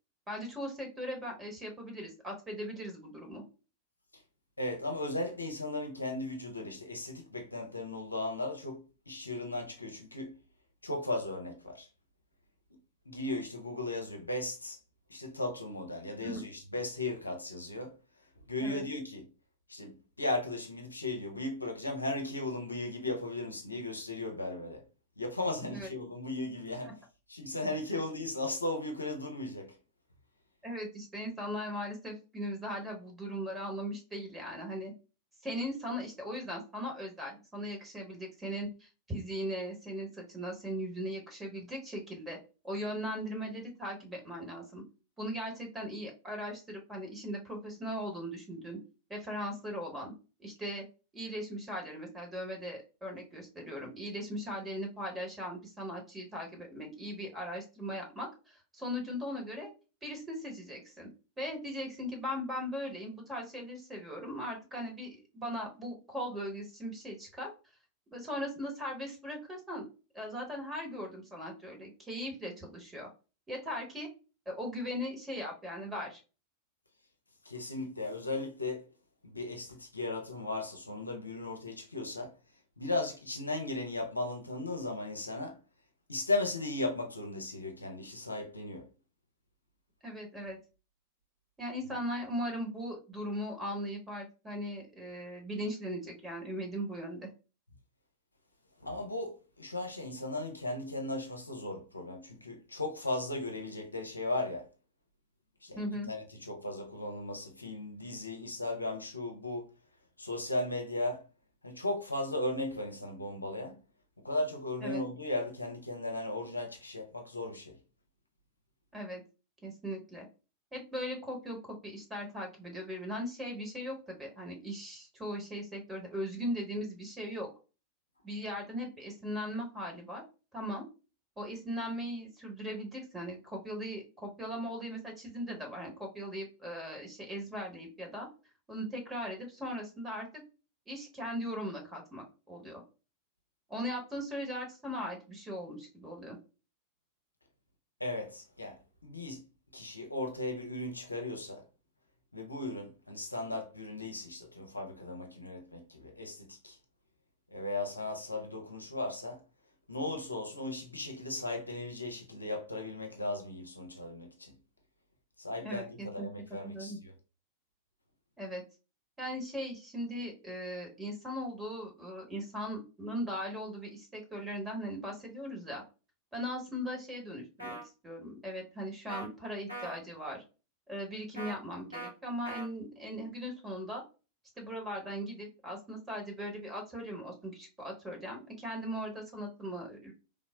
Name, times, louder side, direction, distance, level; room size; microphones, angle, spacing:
voice 1, 0.3-3.4 16.2-16.4 18.6-18.8 25.7-25.9 26.8-26.9 30.6-34.9 35.4-42.4 42.6-44.8 45.2-48.8 49.1-50.1 50.4-50.8 51.1-59.7 60.0-61.1 61.4-67.5 68.1-69.9 70.1-73.1 73.5-74.1 74.5-76.2 90.0-90.6 91.6-97.3 105.8-106.1 114.8-115.0 118.9-119.2 119.6-120.2 120.7-121.6 121.8-127.5 128.2-130.2 130.5-130.8 131.4-138.3 138.7-140.3 140.9-142.8 143.7-146.4 165.6-166.3 166.6-167.0 168.4-168.6 169.2-175.8 176.3-177.8 178.0-180.4 180.9-184.0 184.6-190.1, equal, 15° right, 1.1 m, -39 dB
voice 2, 4.6-10.3 10.8-11.9 13.1-14.8 15.1-18.0 18.5-19.3 19.7-24.8 25.2-27.0 27.3-29.8 77.5-78.9 79.2-82.4 82.8-85.6 86.1-88.9 98.8-104.7 105.6-105.8 106.1-109.7 110.2-111.2 111.6-113.8 114.2-117.8 148.0-149.4 149.7-151.6 152.3-156.8 157.5-159.4 159.9-164.5 165.4-167.1, left 2 dB, 80° left, 0.5 m, -36 dB
sound 1, 177.6-177.8 179.1-179.3 179.7-180.0 181.4-181.6 181.9-182.1 182.4-182.7, right 1 dB, 85° right, 0.7 m, -41 dB
3.3 x 2.0 x 2.3 m
figure-of-eight pair, 90°, 0 cm